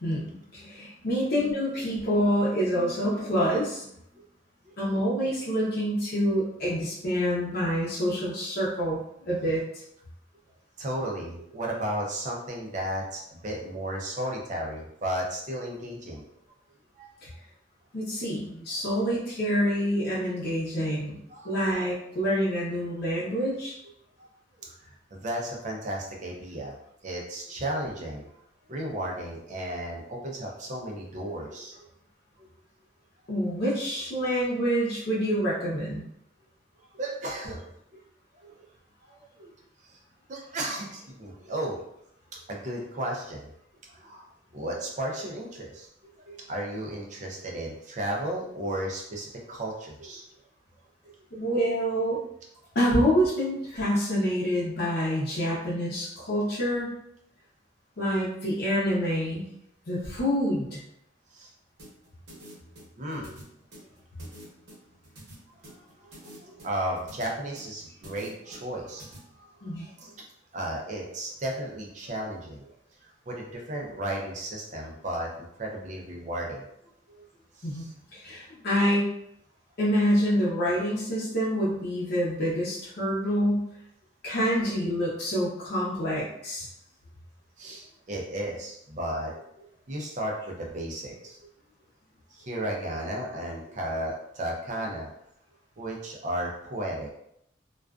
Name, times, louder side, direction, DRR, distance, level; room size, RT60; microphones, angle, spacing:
voice 1, 0.0-3.9 4.8-9.8 17.2-17.3 17.9-21.2 21.4-23.8 33.3-36.0 51.3-52.2 52.7-56.9 58.0-59.4 59.9-60.8 69.6-69.9 77.6-79.1 79.8-83.7 84.2-86.7, equal, 55° left, -8 dB, 0.6 m, -27 dB
voice 2, 10.8-16.2 17.0-17.1 21.3-21.5 24.2-24.3 24.6-28.3 28.7-31.9 32.4-32.5 36.9-38.0 38.3-38.7 39.0-39.5 39.8-40.0 40.3-41.9 42.3-43.5 43.9-45.9 46.2-50.3 51.0-51.1 61.3-61.5 62.3-62.4 63.0-63.4 63.8-63.9 65.6-70.1 70.5-72.7 73.0-77.3 77.6-77.9 87.6-91.5 92.3-95.1 95.8-97.1, right 1 dB, 40° right, -1 dB, 0.5 m, -34 dB
sound 1, 61.8-69.2, equal, 60° right, 1.0 m, -48 dB
2.4 x 2.3 x 2.3 m, 0.75 s
head